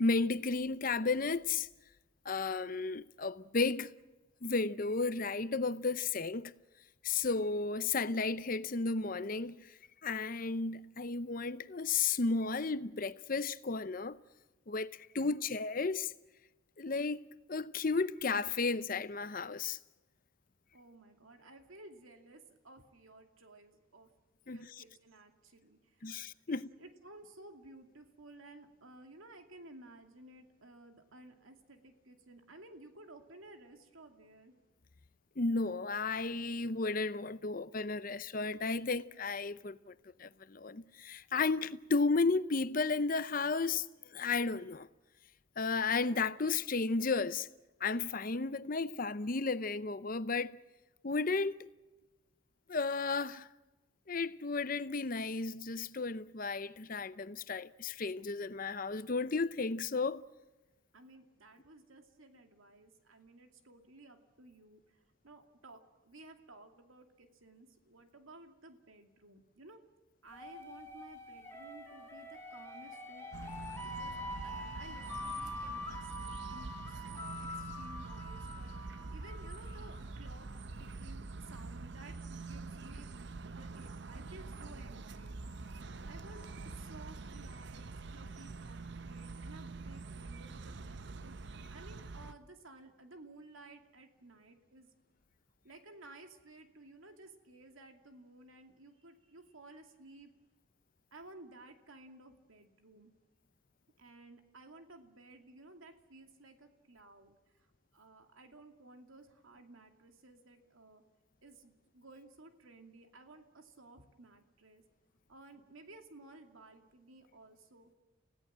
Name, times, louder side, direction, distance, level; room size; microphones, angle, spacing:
voice 1, 0.0-1.7 2.2-3.9 4.4-6.5 7.0-14.2 14.7-16.1 16.8-17.2 17.5-19.8 24.5-24.6 26.0-26.7 35.4-44.9 45.6-47.5 47.8-50.6 51.0-51.7 52.7-53.5 54.1-60.2, left 4 dB, 45° left, 0.7 m, -33 dB
voice 2, 20.7-24.1 24.5-26.1 26.5-34.5 60.9-64.8 65.2-69.8 70.2-74.2 74.4-80.5 80.8-85.4 86.1-87.9 88.1-94.9 95.6-100.3 101.1-103.1 104.0-107.4 107.9-111.0 111.4-114.8 115.3-117.9, right 2 dB, 85° right, 2.5 m, -56 dB
sound 1, 70.3-80.0, left 1 dB, 10° left, 4.0 m, -45 dB
sound 2, 73.3-92.3, right 3 dB, 55° right, 0.7 m, -45 dB
29.5 x 16.5 x 7.5 m
head